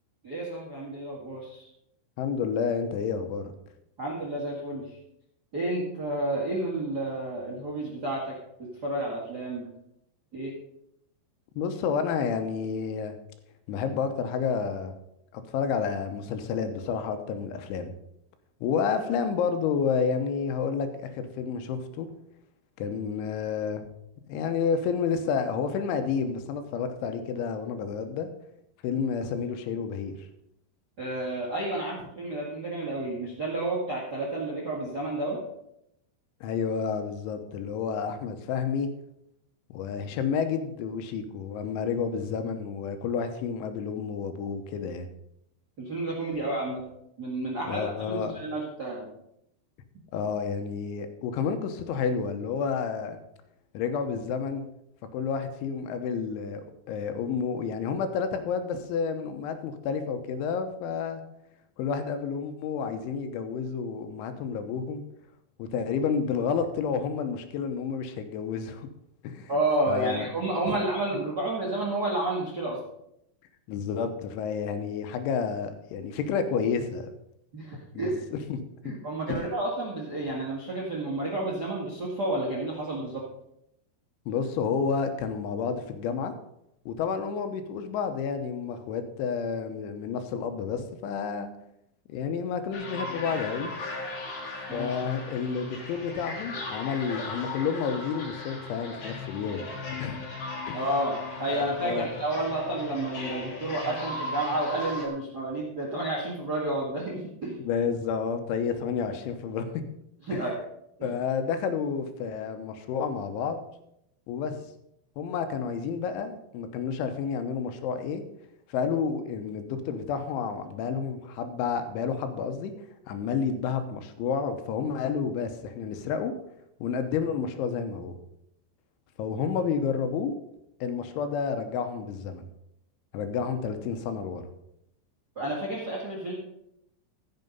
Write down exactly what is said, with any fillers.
ايه يا صاحبي، عامل ايه الاخبار؟ الحمد لله. انت ايه اخبارك؟ الحمد لله زي الفل. ايه انت، ايه ال- الهوبيز بتاعتك؟ بتتفرج على افلام؟ ايه؟ بص، هو انا يعني بحب اكتر حاجه اتفرج على مسلسلات بصراحه اكتر من الافلام. وافلام برضو، يعني هقول لك اخر فيلم شفته كان آه، يعني فيلم لسه، هو فيلم قديم بس انا اتفرجت عليه كده وانا بتغدى. فيلم سمير وشهير وبهير. آه ايوه، انا عارف الفيلم ده. الفيلم ده جامد قوي. مش ده اللي هو بتاع الثلاثه اللي رجعوا بالزمن دوت؟ ايوه بالظبط، اللي هو احمد فهمي وهشام ماجد وشيكو اما رجعوا بالزمن وكل واحد فيهم قابل امه وابوه كده يعني. الفيلم ده كوميدي قوي عامه. من من احلى الافلام المصريه اه. اللي انا شفتها. اه يعني وكمان قصته حلوة، اللي هو رجعوا بالزمن فكل واحد فيهم قابل آه، أمه. يعني هما التلاتة اخوات بس من أمهات مختلفة وكده، فكل واحد قابل أمه وعايزين يجوزوا أمهاتهم لأبوهم، وتقريبا بالغلط طلعوا هما المشكلة إن هما مش هيتجوزوا. ف اه يعني هم هم اللي عملوا رجوعهم للزمن، هو اللي عمل المشكله اصلا. بالظبط، فيعني حاجة، يعني فكرة كويسة بس. هم كانوا رجعوا اصلا بز... يعني انا مش فاكر الفيلم، هم رجعوا بالزمن بالصدفه ولا كان ايه اللي حصل بالظبط؟ بص، هو كانوا مع بعض في الجامعة، وطبعا هما ما بيتقوش بعض، يعني هما اخوات آه، من نفس الأب بس ف يعني ما كانوش بيحبوا بعض قوي. فالدكتور بتاعهم عمل، هما كلهم مولودين بالصدفة يعني في نفس اليوم. اه ايوه، انا فاكر في اه الاول اللقطه اللي لما الدكتور وقفهم في الجامعه وقال اللي مش مواليد ثمانية وعشرين فبراير يقعد باين. بالظبط، هي ثمانية وعشرين فبراير. فدخلوا في مشروع مع بعض وبس. هما كانوا عايزين بقى، ما كانوش عارفين يعملوا مشروع ايه، فقالوا ان الدكتور بتاعهم بقالهم حبة بقاله حبة قصدي عمال يتباهى بمشروع، فهم قالوا بس احنا نسرقه ونقدم له المشروع زي ما هو. فهم بيجربوه، المشروع ده رجعهم بالزمن، رجعهم ثلاثين سنة لورا. انا فاكر في اخر الفيلم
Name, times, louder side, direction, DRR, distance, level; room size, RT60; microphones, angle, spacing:
voice 1, 0.2-1.7 4.0-4.9 5.5-9.7 10.3-10.5 31.0-35.4 45.8-46.9 47.2-49.1 69.5-72.8 77.5-78.3 78.8-83.2 94.7-94.9 100.7-107.6 110.3-110.5 135.3-136.3, right 2 dB, 55° right, -3 dB, 1.1 m, -31 dB
voice 2, 2.2-3.5 11.6-13.2 13.7-14.9 15.3-17.9 18.6-22.1 22.8-23.8 24.3-28.3 28.8-30.2 36.4-38.9 39.7-45.1 47.7-48.4 50.1-53.2 53.7-54.7 55.1-61.2 61.8-65.0 65.6-68.9 69.2-69.5 69.9-70.3 70.7-70.8 73.7-77.1 78.0-78.9 79.3-79.5 84.3-86.3 86.9-91.5 92.1-93.7 94.7-100.2 100.7-100.8 101.5-102.1 107.6-109.8 110.3-110.4 111.0-113.6 114.3-114.6 115.2-118.2 118.7-122.7 123.1-126.3 126.8-128.2 129.2-130.3 130.8-132.5 133.1-134.5, left 6 dB, 80° left, 8 dB, 3.3 m, -30 dB
ambidextrous language, 92.7-105.1, left 3 dB, 50° left, 2.8 m, -37 dB
15.0 x 6.9 x 5.4 m, 0.80 s
omnidirectional pair, 5.6 m